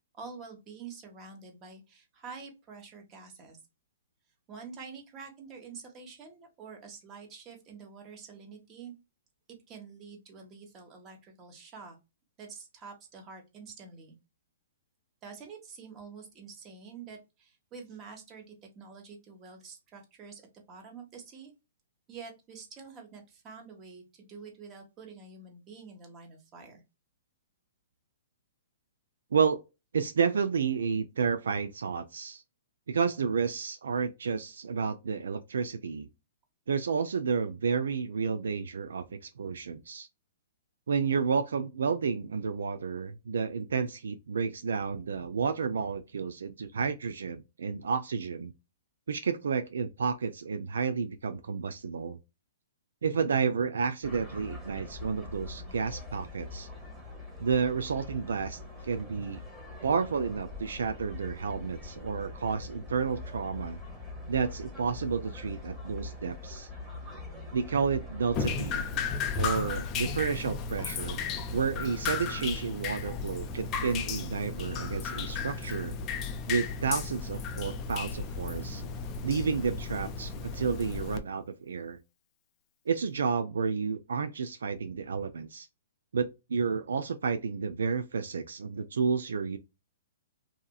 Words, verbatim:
all while being surrounded by high pressure gases. One tiny crack in their insulation or a slight shift in the water salinity, it can lead to a lethal electrical shock that stops the heart instantly. Doesn't it seem almost insane that we've mastered the technology to weld structures at the bottom of the sea? Yet we still have not found a way to do it without putting a human being in the line of fire. Well, it's definitely a terrifying thought because the risks aren't just about the electricity. There's also the very real danger of explosions. When you're welcome welding underwater, the intense heat breaks down the water molecules into hydrogen and oxygen, which can collect in pockets and highly become combustible. If a diver accidentally ignites one of those gas pockets, the resulting blast can be powerful enough to shatter their helmets or cause internal trauma that's impossible to treat at those depths. They call it delta or differential pressure, where a sudden change in water flow can pin a diver against a structure with thousands of for- pounds of force, leaving them trapped until they run out of air. It's a job where you aren't just fighting the elements, but you're also fighting the very physics of the tools you're u-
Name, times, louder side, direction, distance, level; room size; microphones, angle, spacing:
voice 1, 0.1-3.6 4.5-8.9 9.5-12.0 12.4-14.1 15.2-20.4 20.7-21.5 22.1-26.8, right 5 dB, 25° right, 1.0 m, -47 dB
voice 2, 29.3-29.6 29.9-32.4 32.9-36.1 36.7-40.1 40.9-48.5 49.1-52.2 53.0-56.7 57.4-59.4 59.8-63.8 64.3-66.7 67.5-68.9 69.4-71.2 71.5-75.9 76.5-78.8 79.2-82.0 82.9-85.7 86.1-89.6, right 5 dB, 80° right, 0.3 m, -31 dB
sound 1, 54.0-69.6, left 3 dB, 5° right, 1.1 m, -43 dB
Drip, 68.3-81.2, left 5 dB, 30° left, 0.4 m, -34 dB
2.8 x 2.4 x 2.3 m
hypercardioid pair, 135°, 0 cm